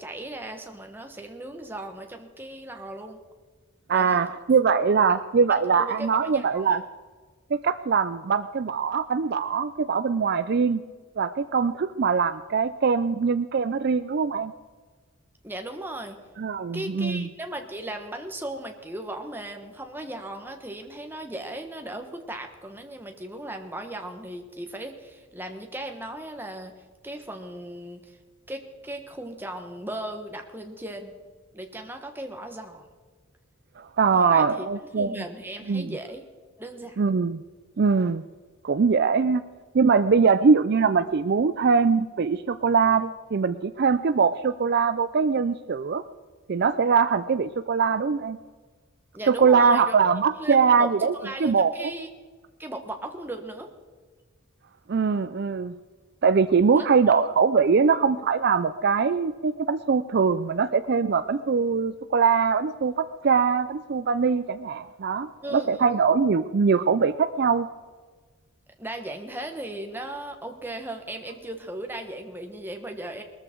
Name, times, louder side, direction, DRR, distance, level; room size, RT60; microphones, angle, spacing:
voice 1, 0.0-3.2 3.9-4.3 5.1-5.2 5.5-6.8 15.4-16.2 16.7-26.7 27.0-28.2 28.5-31.1 31.5-32.8 34.1-34.7 34.9-36.2 36.6-37.1 49.1-49.9 50.4-52.1 52.6-53.7 56.8-57.2 57.8-58.0 65.4-66.0 68.8-73.2, right 1 dB, 10° right, 4 dB, 1.4 m, -37 dB
voice 2, 3.9-6.8 7.5-10.8 11.2-14.5 16.4-17.3 33.8-35.2 35.7-35.9 37.0-37.4 37.8-38.2 38.6-39.4 39.7-46.0 46.5-48.4 49.3-51.1 51.4-51.9 54.9-55.7 56.2-67.7, right 5 dB, 50° right, 13 dB, 0.4 m, -22 dB
20.5 x 14.0 x 4.5 m, 1.4 s
head